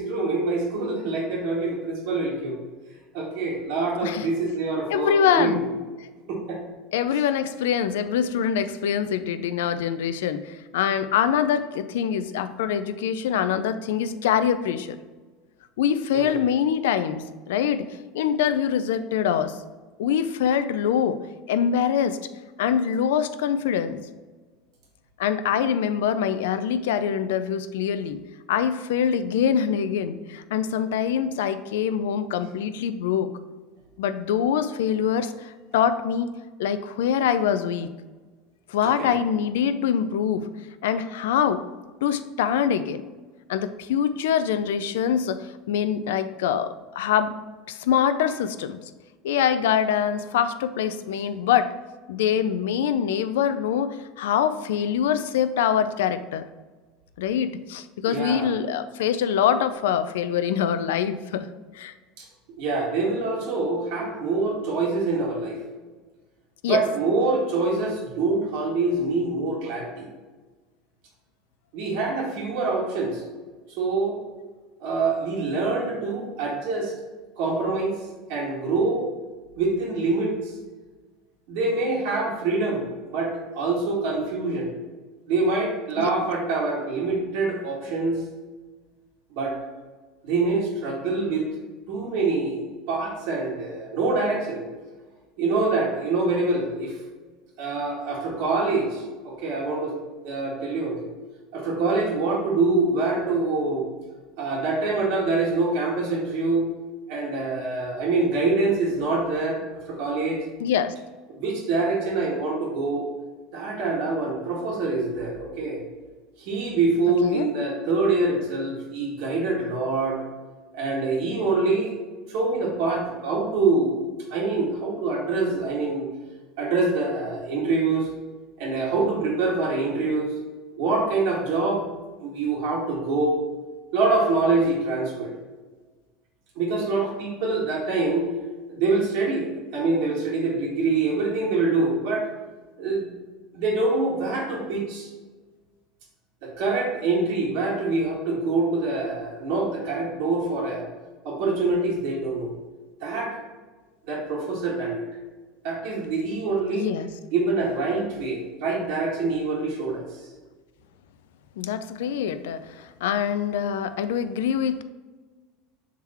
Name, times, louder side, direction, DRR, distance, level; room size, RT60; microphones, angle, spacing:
voice 1, 0.0-2.6 3.1-5.6 6.3-6.6 16.1-16.4 38.8-39.1 58.1-58.5 62.2-62.3 62.6-65.6 66.7-70.1 71.7-73.2 73.7-74.2 74.8-76.9 77.4-78.0 78.3-79.1 79.6-80.5 81.5-82.8 83.1-84.7 85.3-88.2 89.3-89.6 90.2-91.5 91.9-94.6 95.4-97.0 97.6-100.0 100.2-101.1 101.5-103.8 104.4-106.7 107.1-109.6 109.9-110.4 111.4-113.1 113.5-115.8 116.4-120.2 120.7-121.9 122.3-124.0 124.3-126.1 126.6-128.1 128.6-130.3 130.8-131.8 132.2-133.4 133.9-135.3 136.6-138.3 138.7-139.5 139.7-142.3 142.8-143.1 143.5-145.1 146.4-150.8 151.2-152.5 153.0-153.4 154.1-155.0 155.6-156.9 157.3-160.0, right 3 dB, 70° right, -2 dB, 2.0 m, -25 dB
voice 2, 4.9-5.6 6.9-15.0 15.8-17.9 18.1-19.6 20.0-21.2 21.5-22.2 22.6-24.0 25.2-28.2 28.5-33.3 34.0-36.3 36.6-37.9 38.7-40.5 40.8-41.6 42.0-43.0 43.5-47.3 47.7-48.8 49.2-51.7 52.1-56.4 57.2-61.5 61.7-61.9 66.6-66.8 86.0-86.1 110.6-110.9 117.2-117.5 156.7-157.1 161.6-164.8, left 8 dB, 80° left, 12 dB, 0.4 m, -24 dB
7.2 x 3.6 x 4.5 m, 1.3 s
hypercardioid pair, 95°, 0 cm